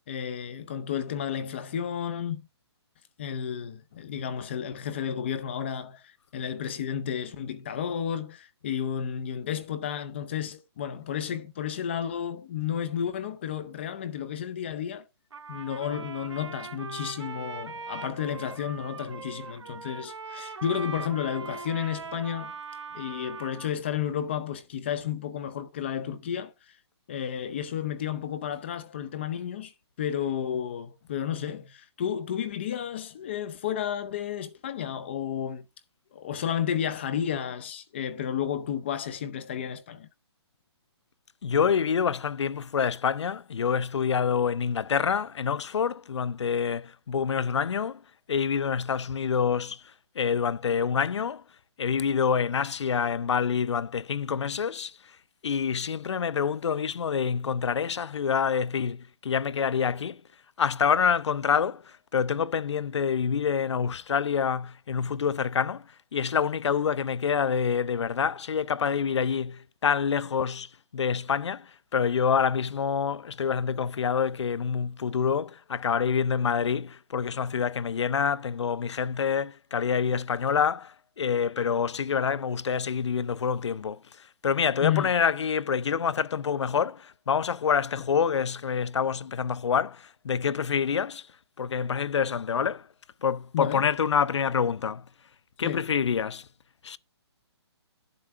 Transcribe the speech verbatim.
eh, con todo el tema de la inflación, el, el, digamos, el, el jefe del gobierno ahora, el, el presidente es un dictador y un, y un déspota. Entonces, bueno, por ese, por ese lado no es muy bueno, pero realmente lo que es el día a día no, no notas muchísimo, aparte de la inflación, no notas muchísimo. Entonces, yo creo que, por ejemplo, la educación en España, y por el hecho de estar en Europa, pues quizá es un poco mejor que la de Turquía, eh, y eso me tira un poco para atrás por el tema niños, pero, pero no sé. ¿Tú, tú vivirías eh, fuera de España o, o solamente viajarías, eh, pero luego tu base siempre estaría en España? Yo he vivido bastante tiempo fuera de España. Yo he estudiado en Inglaterra, en Oxford, durante un poco menos de un año. He vivido en Estados Unidos eh, durante un año. He vivido en Asia, en Bali, durante cinco meses. Y siempre me pregunto lo mismo de encontraré esa ciudad, de decir que ya me quedaría aquí. Hasta ahora no la he encontrado, pero tengo pendiente de vivir en Australia en un futuro cercano. Y es la única duda que me queda de, de verdad. ¿Sería capaz de vivir allí tan lejos de España? Pero yo ahora mismo estoy bastante confiado de que en un futuro acabaré viviendo en Madrid, porque es una ciudad que me llena, tengo mi gente, calidad de vida española, eh, pero sí que es verdad que me gustaría seguir viviendo fuera un tiempo. Pero mira, te voy a Mm. poner aquí, porque quiero conocerte un poco mejor. Vamos a jugar a este juego que es que estamos empezando a jugar. ¿De qué preferirías? Porque me parece interesante, ¿vale? Por, por Vale. ponerte una primera pregunta. ¿Qué Sí. preferirías?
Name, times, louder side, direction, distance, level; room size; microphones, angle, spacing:
voice 1, 0.1-2.4 3.2-15.1 15.5-22.5 22.9-26.5 27.1-29.7 30.0-35.6 36.1-40.1 84.8-85.1 93.5-93.8 95.6-95.9, left 9 dB, 25° left, 0.6 m, -32 dB
Trumpet, 15.3-23.7, right 5 dB, 85° right, 2.3 m, -40 dB
voice 2, 41.4-48.0 48.3-49.8 50.2-51.4 51.8-55.0 55.4-60.2 60.6-91.3 91.6-92.9 93.2-95.0 95.6-96.5 96.8-97.0, left 7 dB, 80° left, 0.5 m, -27 dB
11.0 x 7.8 x 3.5 m
hypercardioid pair, 170°, 15 cm